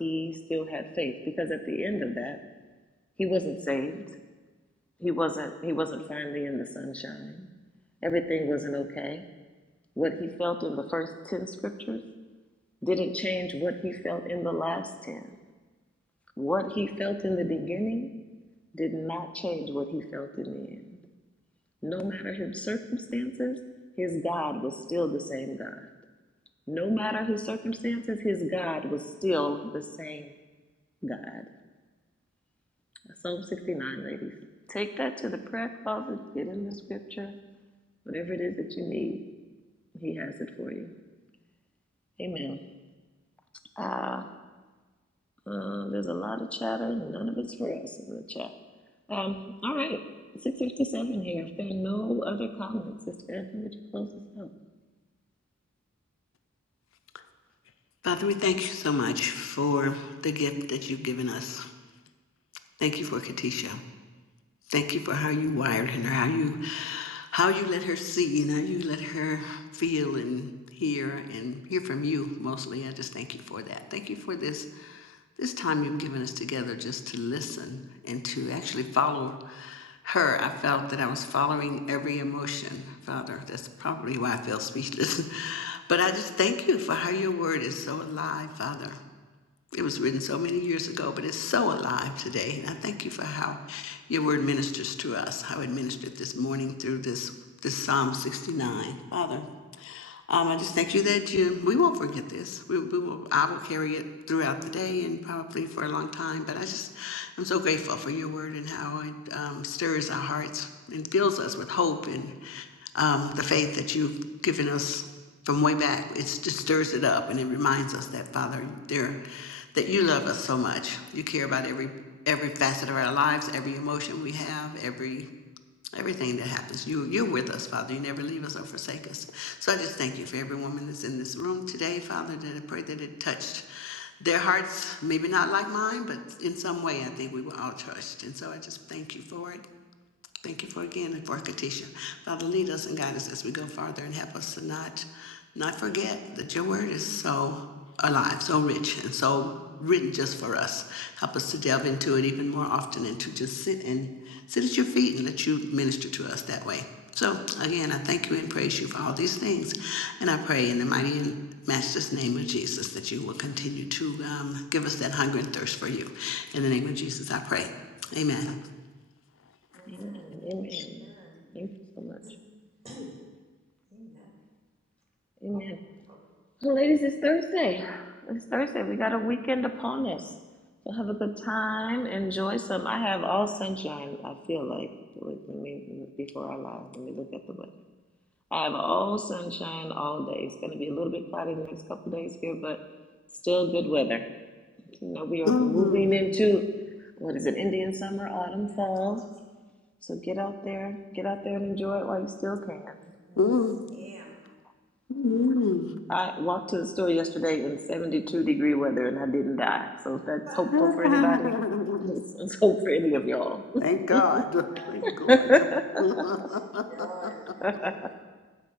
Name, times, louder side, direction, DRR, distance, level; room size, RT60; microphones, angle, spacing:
voice 1, 0.0-2.4 3.2-4.0 5.0-7.5 8.0-9.3 10.0-12.0 12.8-15.2 16.4-18.1 18.7-20.8 21.8-23.6 24.0-25.8 26.7-30.3 31.0-31.4 33.2-34.3 34.7-37.3 38.1-39.2 39.9-40.9 42.2-42.6 43.8-44.3 45.5-48.5 49.1-50.0 50.4-52.9 53.3-54.1 54.3-54.5 169.9-171.2 171.5-171.7 172.0-172.2 175.4-175.8 176.6-180.3 180.9-184.9 185.2-187.7 188.5-192.8 193.4-194.2 195.0-196.7 197.2-199.2 200.0-202.9 206.1-211.6 212.0-213.8 214.1-214.4 215.0-216.3 217.6-218.1, left 1 dB, 5° left, 8 dB, 0.4 m, -30 dB
voice 2, 58.0-61.7 62.8-63.8 64.7-70.5 70.8-89.0 89.7-97.3 97.6-99.5 99.8-115.0 115.5-121.9 122.3-125.3 125.9-139.6 140.4-147.7 148.0-149.5 149.8-156.9 157.1-161.4 161.6-167.7 168.0-168.6 170.7-170.9 195.4-196.1 203.4-203.8 205.1-205.9 210.7-212.2 213.8-215.3 215.6-215.7 216.0-217.1, left 5 dB, 70° left, 10 dB, 0.5 m, -29 dB
voice 3, 169.7-170.4 170.6-171.4 172.2-172.4 172.8-173.2 173.9-174.3 175.5-175.6 176.1-176.2 198.5-199.2 202.9-203.5 203.8-204.3 210.4-210.9 211.5-211.6 211.8-211.9 214.7-215.0 215.7-215.8 216.5-218.1, right 1 dB, 30° right, -1 dB, 1.8 m, -45 dB
9.2 x 4.4 x 7.6 m, 1.3 s
head